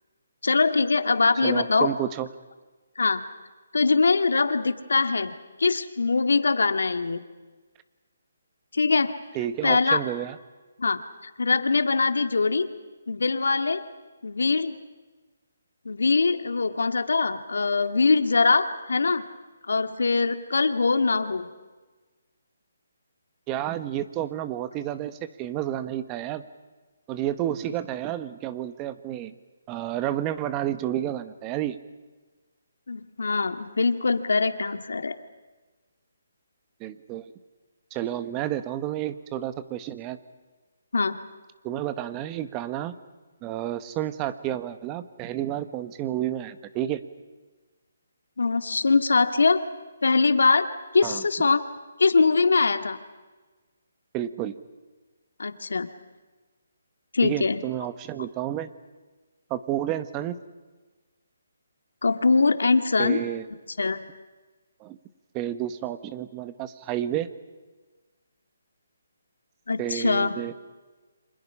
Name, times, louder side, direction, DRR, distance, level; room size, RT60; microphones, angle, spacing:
voice 1, 0.4-1.9 3.0-3.2 3.7-5.3 5.6-7.2 8.7-9.1 9.6-10.0 10.8-12.7 13.1-13.8 14.2-14.8 15.9-19.2 19.7-21.5 32.9-35.2 40.9-41.2 48.4-49.6 50.0-50.7 50.9-51.6 52.0-53.0 55.4-55.9 57.1-57.6 62.0-63.2 63.8-64.0 69.7-70.3, left 4 dB, 80° left, 9 dB, 2.0 m, -22 dB
voice 2, 1.4-2.3 9.3-10.4 23.5-26.4 27.1-29.3 29.7-31.8 36.8-37.3 37.9-40.2 41.6-42.9 43.4-47.0 51.0-51.2 54.1-54.6 57.2-58.7 59.5-60.4 63.0-63.4 64.8-65.0 65.3-67.3 69.8-70.5, right 12 dB, 20° right, 12 dB, 1.2 m, -30 dB
29.5 x 26.5 x 5.7 m, 1.3 s
hypercardioid pair, 160°, 0 cm